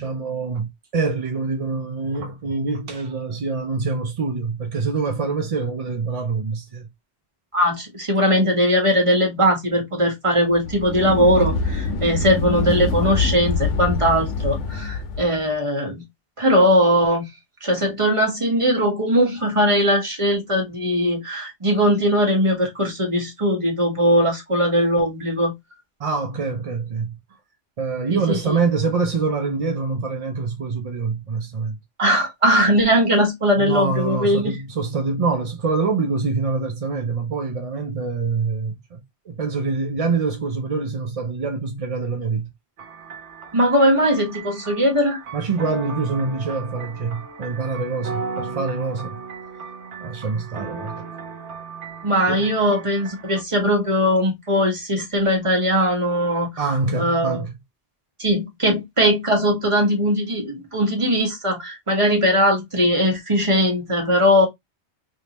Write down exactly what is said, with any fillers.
diciamo, early, come dicono in Inghilterra, sia, non sia uno studio, perché se tu vai a fare un mestiere comunque devi impararlo quel mestiere. Ah, c- sicuramente devi avere delle basi per poter fare quel tipo di lavoro, eh, servono delle conoscenze e quant'altro. Eh, però, cioè, se tornassi indietro, comunque farei la scelta di, di continuare il mio percorso di studi dopo la scuola dell'obbligo. Ah, ok, ok, ok. Eh, Sì, io sì, sì. onestamente, se potessi tornare indietro, non farei neanche le scuole superiori, onestamente. Ah, neanche la scuola No, no, dell'obbligo, no, quindi. stati, sono stati, no, le scuole dell'obbligo sì, fino alla terza media, ma poi veramente, cioè, penso che gli anni delle scuole superiori siano stati gli anni più sprecati della mia vita. Ma come mai, se ti posso chiedere? Ma cinque anni chiuso nel liceo a fare che? A imparare cose, per fare cose. Lasciamo stare, guarda. Ma Io- io penso che sia proprio un po' il sistema italiano, Anche, eh, anche. sì, che pecca sotto tanti punti di, punti di vista, magari per altri è efficiente, però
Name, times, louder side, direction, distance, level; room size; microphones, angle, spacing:
voice 1, 0.0-6.9 26.0-27.1 27.8-31.8 33.6-42.5 45.3-49.2 50.0-51.1 52.3-52.5 56.6-57.5, right 4 dB, 50° right, 0.4 m, -25 dB
voice 2, 7.5-16.0 16.4-17.3 17.6-25.5 28.1-28.6 32.0-34.5 43.5-45.2 52.0-56.5 56.9-57.4 58.2-64.5, equal, 25° right, 1.2 m, -20 dB
sound 1, 10.5-15.4, left 4 dB, 80° left, 1.0 m, -25 dB
sound 2, 42.8-53.4, right 4 dB, 70° right, 1.0 m, -36 dB
3.5 x 2.7 x 2.9 m
omnidirectional pair, 1.2 m